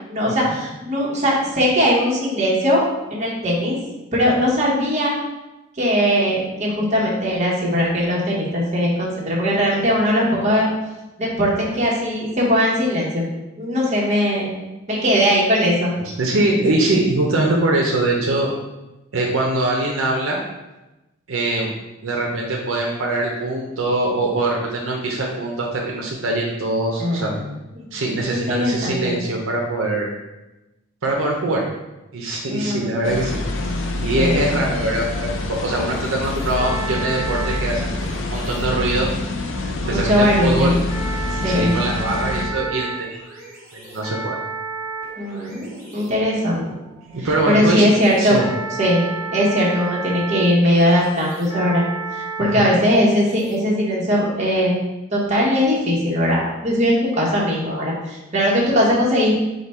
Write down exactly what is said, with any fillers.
No, o sea, Ajá. no, o sea, sé que hay un silencio en el tenis, pero no sabía que, que justamente era así para que los tenistas se concentren, porque realmente es uno de los pocos deportes que así se juega en silencio. No sé, me, me quedé ahí con eso. Sí, y sí, y justamente por eso, de hecho, eh, cuando alguien habla, eh, de repente pueden parar el punto o, o de repente no empieza el punto hasta que no se callen todos, o sea, Ah, sí, muy necesitan ese interesante. silencio para poder, para poder jugar. Y sí, sí, la verdad que sí. Y es, es raro, ¿verdad? Eh, O sea, uno está tan acostumbrado a millones de deportes que hacen un montón de ruido, Mucho especialmente el barullo. fútbol, sí, Sí. con las barras y eso, y el tenis no se puede. Mm, interesante. Pero bueno, Pero sí es pues cierto, sí, sí, es cierto, uno tiene que ir medio adaptándose, ¿verdad? Porque a ujú, veces ese, si- ese silencio eh, total y es difícil, ¿verdad? Decir en tu casa mismo, ¿verdad? Claro que en tu casa conseguís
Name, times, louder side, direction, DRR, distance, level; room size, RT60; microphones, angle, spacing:
voice 1, 0.1-2.8 3.1-3.8 4.1-5.2 5.8-10.7 11.2-13.3 13.6-14.5 14.9-15.9 27.0-27.9 28.3-29.1 32.5-33.0 34.1-34.4 39.8-40.8 41.3-41.8 45.2-46.6 47.2-48.4 48.8-51.8 52.4-54.8 55.1-59.3, equal, 35° right, -5 dB, 1.0 m, -19 dB
voice 2, 16.2-18.5 19.1-20.4 21.3-21.7 22.0-27.3 27.9-30.1 31.0-31.7 32.1-33.4 34.0-37.9 38.3-39.1 39.9-40.8 41.4-43.2 43.7-44.4 47.1-47.9 48.2-48.5 52.4-52.6, right 2 dB, 70° right, -1 dB, 0.6 m, -22 dB
sound 1, 33.0-42.5, left 2 dB, 60° left, 0.5 m, -26 dB
sound 2, 35.8-53.8, right 4 dB, 15° right, 1.5 m, -33 dB
5.0 x 2.2 x 4.2 m, 1.0 s
head